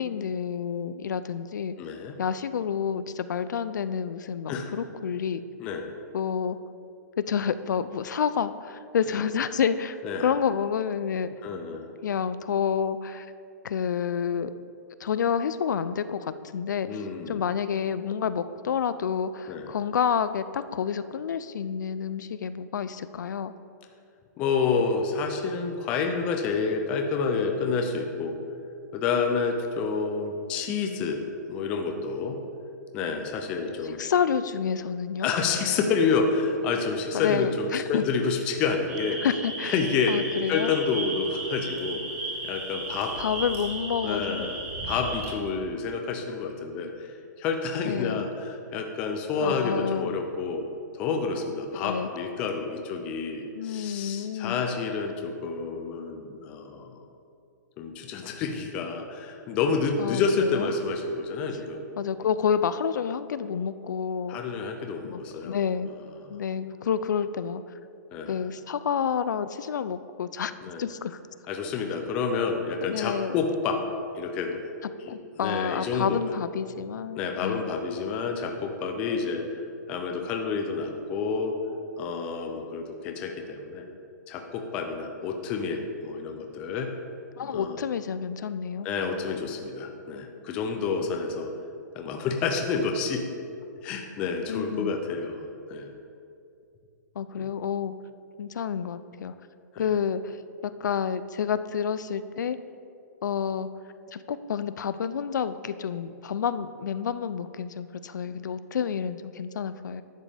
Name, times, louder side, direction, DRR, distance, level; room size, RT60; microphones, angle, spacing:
voice 1, 0.0-1.8 2.2-5.4 6.1-6.6 7.2-11.3 12.0-13.3 13.6-14.5 15.0-23.5 33.8-35.3 37.1-38.0 39.2-39.8 40.1-40.7 43.2-44.5 47.8-48.3 49.4-50.1 51.8-52.1 53.5-54.6 60.0-60.7 62.0-64.4 65.1-65.9 66.3-67.6 68.3-71.2 72.8-73.4 75.1-77.7 87.4-88.9 94.5-95.0 97.2-97.9 98.4-99.3 99.8-100.4 100.6-102.6 103.2-103.7 104.1-110.0, left 7 dB, 75° left, 13 dB, 0.4 m, -29 dB
voice 2, 1.8-2.1 4.5-4.7 5.6-5.8 9.1-9.3 10.0-10.3 11.4-11.9 16.9-17.4 19.5-19.7 24.4-28.4 28.9-31.2 31.5-32.4 32.9-34.0 35.2-39.2 39.7-40.2 40.5-42.0 42.4-43.2 44.0-44.6 44.8-47.1 47.4-50.6 50.9-56.9 57.8-61.8 64.3-65.6 66.3-66.4 68.1-68.3 70.6-70.8 71.5-73.9 74.2-74.6 75.1-76.2 77.2-79.5 79.9-81.6 82.0-83.8 84.3-86.9 87.5-87.8 88.8-91.5 92.0-93.2 93.8-95.9 97.4-97.5 99.7-99.9, left 5 dB, 10° left, 4 dB, 0.3 m, -29 dB
sound 1, 38.9-45.3, right 2 dB, 45° right, 2.3 m, -35 dB
11.0 x 7.4 x 3.4 m, 2.5 s
hypercardioid pair, 180°, 10 cm